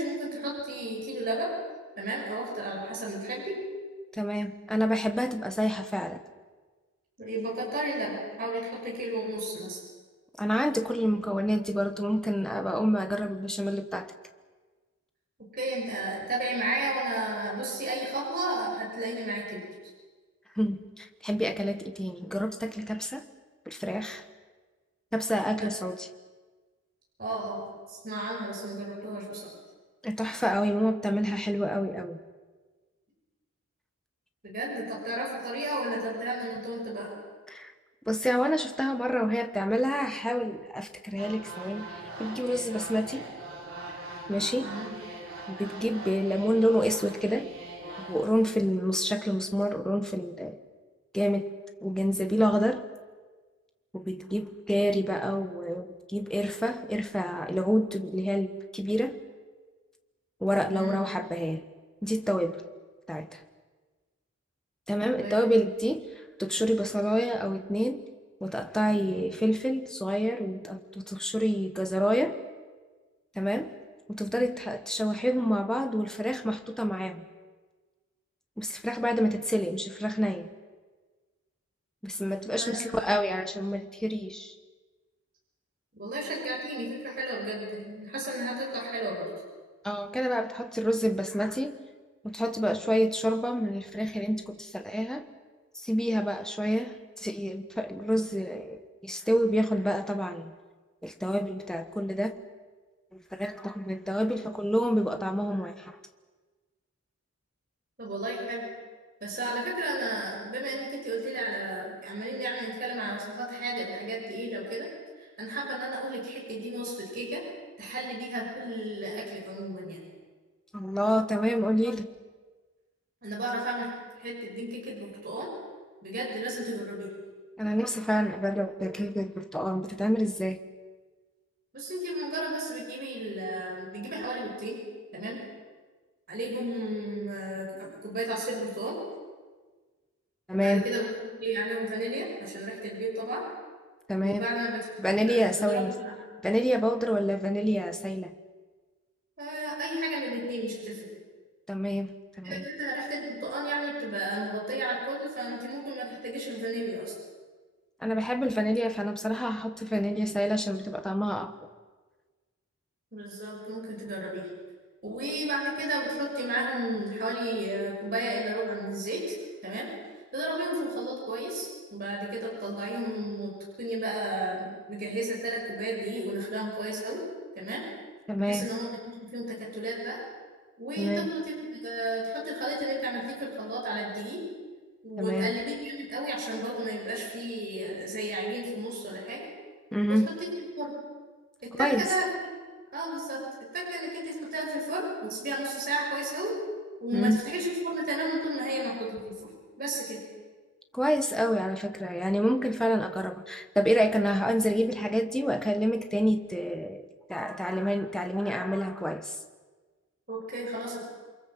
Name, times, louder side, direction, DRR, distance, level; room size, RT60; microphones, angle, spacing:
voice 1, 0.0-1.5 2.0-3.6 7.2-9.8 15.5-19.7 25.6-25.7 27.2-29.5 34.4-37.1 44.6-44.9 60.7-61.0 64.9-65.4 82.6-82.9 85.9-89.3 108.0-108.6 109.2-114.9 115.2-117.4 117.8-120.0 123.2-123.9 124.2-125.5 126.0-127.1 131.7-134.8 135.1-135.4 136.3-139.0 140.6-141.0 141.4-143.4 144.2-144.9 145.2-146.1 149.4-151.1 152.4-157.1 163.1-164.5 165.0-169.4 169.6-169.9 170.3-173.5 173.8-177.2 177.5-177.8 178.4-178.9 179.2-180.2 180.8-184.4 185.0-189.5 190.1-190.3 190.7-191.0 191.6-192.5 192.9-193.4 193.7-196.5 197.0-199.5 199.8-200.2 210.3-211.0, right 1 dB, 45° right, -2 dB, 6.6 m, -33 dB
voice 2, 4.1-6.2 10.4-14.1 20.6-23.3 23.7-24.2 25.1-26.1 30.0-32.2 37.5-37.7 38.1-43.3 44.3-44.7 45.5-47.5 48.0-50.6 51.1-51.5 51.8-52.8 53.9-59.2 60.4-61.6 62.0-62.6 63.1-63.4 64.9-66.0 66.4-68.0 68.4-72.4 73.3-73.7 74.1-77.3 78.6-80.5 82.0-84.5 89.8-91.8 92.2-95.3 95.7-100.5 101.0-102.3 103.1-106.0 120.7-122.1 127.6-130.6 140.5-140.9 144.1-144.4 145.0-145.9 146.4-148.3 151.7-152.6 158.0-161.5 178.3-178.7 181.0-181.3 185.2-185.6 189.9-190.3 191.8-192.1 197.1-197.4 200.9-209.4, equal, 5° left, 7 dB, 1.3 m, -28 dB
sound 1, 41.2-48.2, right 2 dB, 85° right, 5.8 m, -41 dB
28.5 x 23.5 x 7.7 m, 1.4 s
head